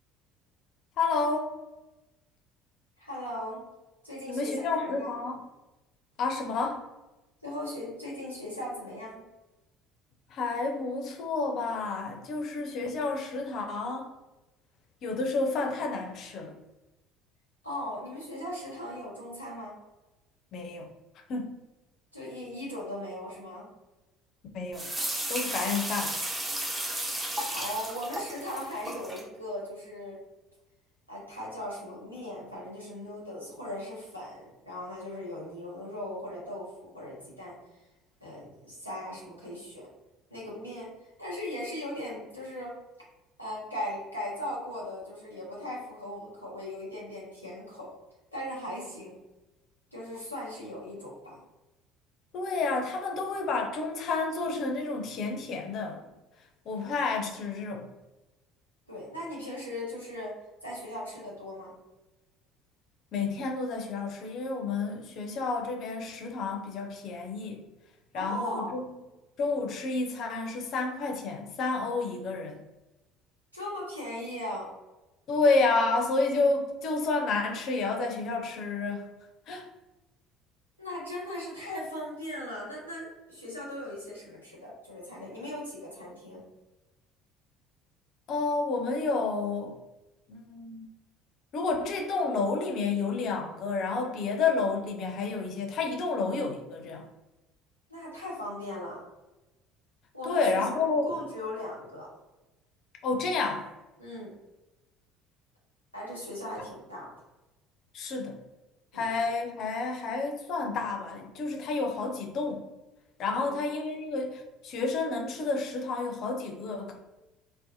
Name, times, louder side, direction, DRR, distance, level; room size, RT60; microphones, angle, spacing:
voice 1, 1.0-1.6 4.3-5.4 6.2-6.9 10.3-14.1 15.0-16.5 20.5-20.9 21.3-21.5 24.5-24.9 25.3-26.2 52.3-56.1 56.7-57.9 63.1-67.6 68.1-68.8 69.4-72.6 75.3-79.1 79.5-79.6 88.3-89.8 90.3-90.8 91.5-97.0 100.3-101.1 103.0-103.7 107.9-108.4 108.9-112.6 113.2-116.9, left 3 dB, 50° left, 3 dB, 0.4 m, -30 dB
voice 2, 3.0-3.6 4.0-5.1 7.4-9.2 12.5-12.6 17.6-19.7 22.1-23.7 27.5-30.2 31.1-37.6 38.2-39.9 40.3-42.8 43.4-47.9 48.3-49.2 49.9-51.4 58.9-60.3 60.6-61.7 68.1-68.8 73.5-74.7 80.8-86.4 97.9-99.0 100.1-102.1 104.0-104.3 105.9-107.1 108.9-109.1 113.3-113.6, left 1 dB, 90° right, -6 dB, 0.7 m, -38 dB
sound 1, 24.7-29.2, right 1 dB, 15° right, 0.6 m, -34 dB
2.6 x 2.1 x 2.6 m, 1.0 s
figure-of-eight pair, 60°, 0 cm